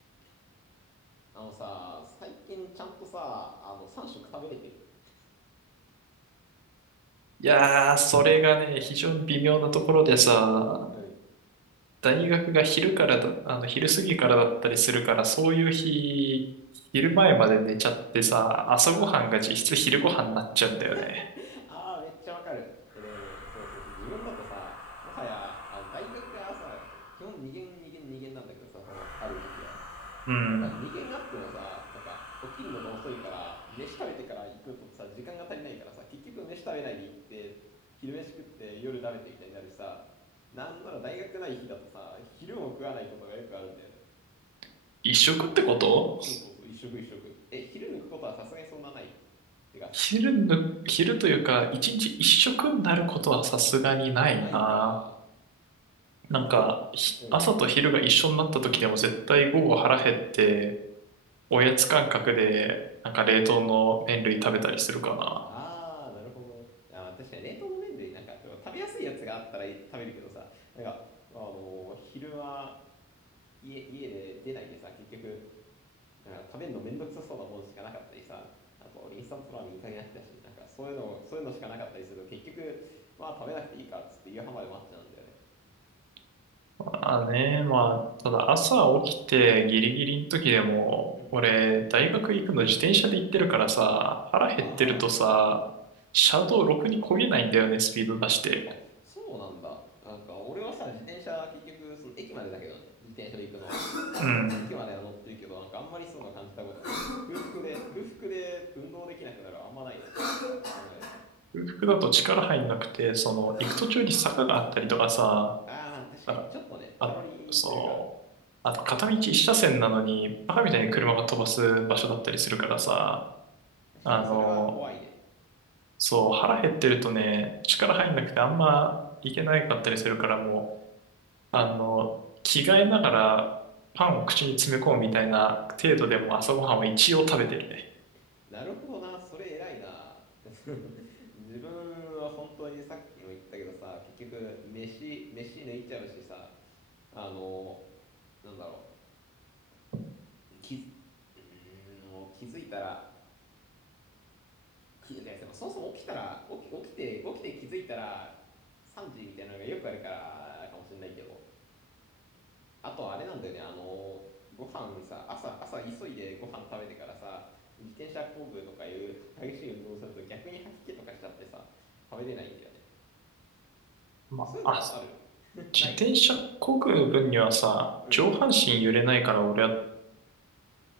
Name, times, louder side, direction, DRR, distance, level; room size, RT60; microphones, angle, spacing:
voice 1, 1.3-4.8 10.9-11.2 18.9-19.5 20.8-22.7 22.9-26.8 27.2-29.7 30.5-37.5 38.0-40.0 40.5-43.9 46.3-49.1 49.7-49.9 51.8-51.9 54.4-55.1 56.6-56.7 57.2-57.4 65.4-66.6 66.9-71.0 71.3-72.7 73.6-75.4 76.2-78.5 78.8-85.3 91.2-91.3 94.5-95.1 99.0-103.8 104.5-110.1 110.6-111.2 115.7-118.0 118.9-119.2 123.9-125.1 138.1-138.2 138.5-146.5 147.1-147.8 148.4-148.8 150.5-150.8 151.4-153.0 155.0-158.3 158.9-161.4 162.8-164.2 164.5-167.4 167.8-171.6 172.1-172.7 174.4-175.1 175.4-176.0 178.0-178.3, equal, 15° left, 2 dB, 0.3 m, -42 dB
voice 2, 7.4-10.8 12.0-16.5 16.9-21.2 30.3-30.6 45.0-46.4 49.9-50.6 50.9-54.9 56.3-60.7 61.5-62.8 63.1-65.3 87.0-88.0 88.2-95.6 96.1-98.6 104.2-104.6 111.5-115.5 117.5-118.0 118.6-123.2 124.0-124.7 126.0-128.9 129.2-130.6 131.5-132.1 132.4-133.4 133.9-137.8 174.3-174.8 175.7-176.4 176.6-179.7, right 5 dB, 85° right, 8 dB, 0.3 m, -24 dB
sound 1, 22.9-27.4 28.8-34.3, left 2 dB, 50° left, 0.6 m, -45 dB
Cough, 103.5-104.7 106.8-108.0 109.9-111.2 113.4-114.7, left 1 dB, 85° left, 0.8 m, -37 dB
3.2 x 2.0 x 2.7 m, 0.81 s
head